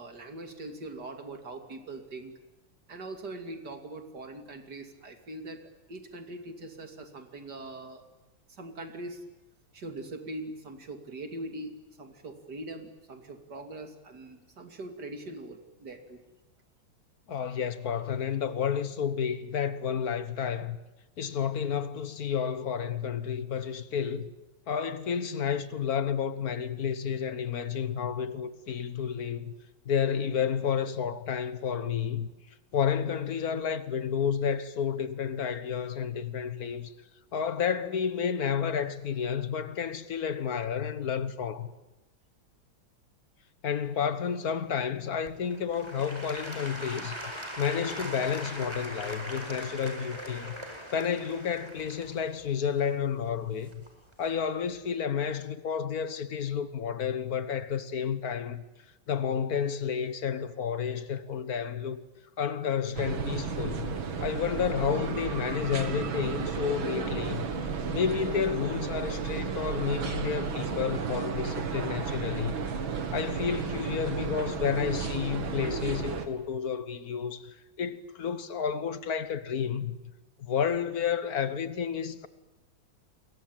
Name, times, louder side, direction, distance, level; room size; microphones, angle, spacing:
voice 1, 0.0-2.4 2.9-8.0 8.5-9.2 9.7-16.2, right 2 dB, 50° right, 3.2 m, -42 dB
voice 2, 17.3-20.8 21.2-24.3 24.7-29.5 29.8-32.3 32.7-36.9 37.3-41.7 43.6-47.2 47.6-50.5 50.9-53.8 54.2-58.6 59.1-62.0 62.4-63.9 64.2-67.5 67.9-72.5 73.1-80.0 80.4-82.3, left 7 dB, 50° left, 1.6 m, -31 dB
Applause / Crowd, 45.3-54.1 54.8-54.9, right 1 dB, 10° right, 4.8 m, -41 dB
Cologne cathedral, 62.9-76.3, right 5 dB, 70° right, 2.8 m, -33 dB
29.0 x 22.5 x 9.0 m
omnidirectional pair, 2.3 m